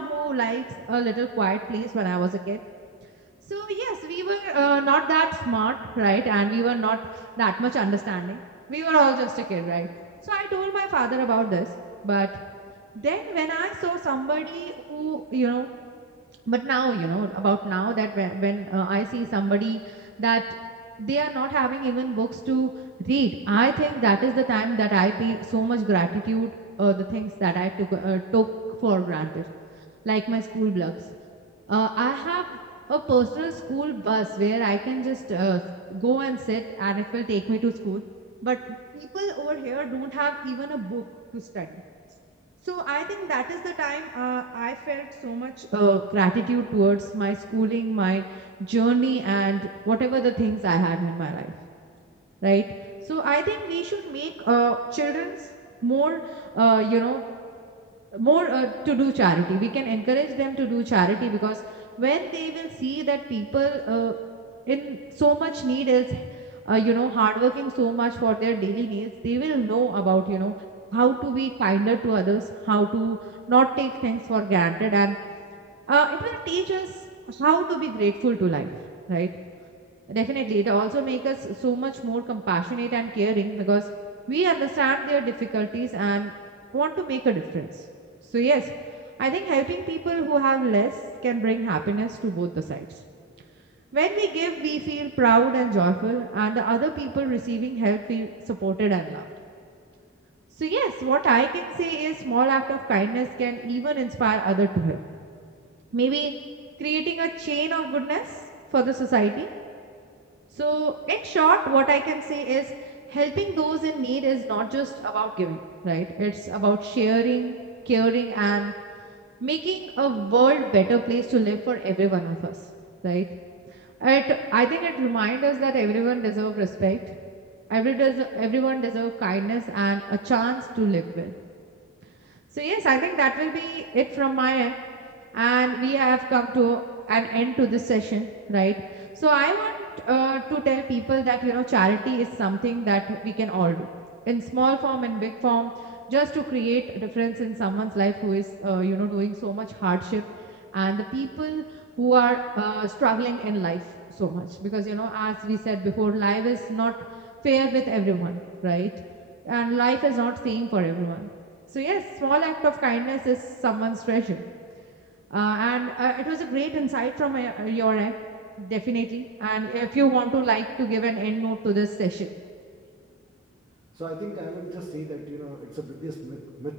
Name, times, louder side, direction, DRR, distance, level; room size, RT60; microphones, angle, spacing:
voice 1, 0.0-2.6 3.5-8.4 8.7-9.9 10.2-11.7 12.0-12.3 13.0-15.7 16.5-20.4 21.0-22.7 23.0-26.5 26.8-28.5 28.8-29.4 30.1-30.9 31.7-32.6 32.9-35.6 35.9-38.0 38.4-38.6 38.9-41.0 41.3-41.7 42.6-51.6 52.4-52.6 53.0-55.4 55.8-57.2 58.1-61.6 62.0-64.2 64.7-66.2 66.7-70.5 70.9-73.2 73.5-75.2 75.9-76.9 77.3-78.7 79.1-79.3 80.1-83.8 84.3-86.3 86.7-87.7 88.3-88.7 89.2-90.9 91.2-92.9 93.9-99.3 100.6-105.0 105.9-106.3 106.8-108.2 108.7-109.5 110.6-112.6 113.1-115.6 115.8-117.6 117.9-118.7 119.4-122.5 123.0-123.2 124.0-127.2 127.7-131.3 132.5-134.7 135.3-136.8 137.1-139.7 140.0-143.9 144.3-150.2 150.7-151.6 152.0-153.8 154.2-156.9 157.4-158.9 159.5-161.3 161.7-163.4 163.6-164.4 165.3-168.1 168.6-172.3, right 4 dB, 55° right, 5 dB, 0.4 m, -24 dB
voice 2, 173.9-176.7, right 1 dB, 20° right, -3 dB, 1.0 m, -35 dB
21.5 x 9.6 x 4.6 m, 2.4 s
head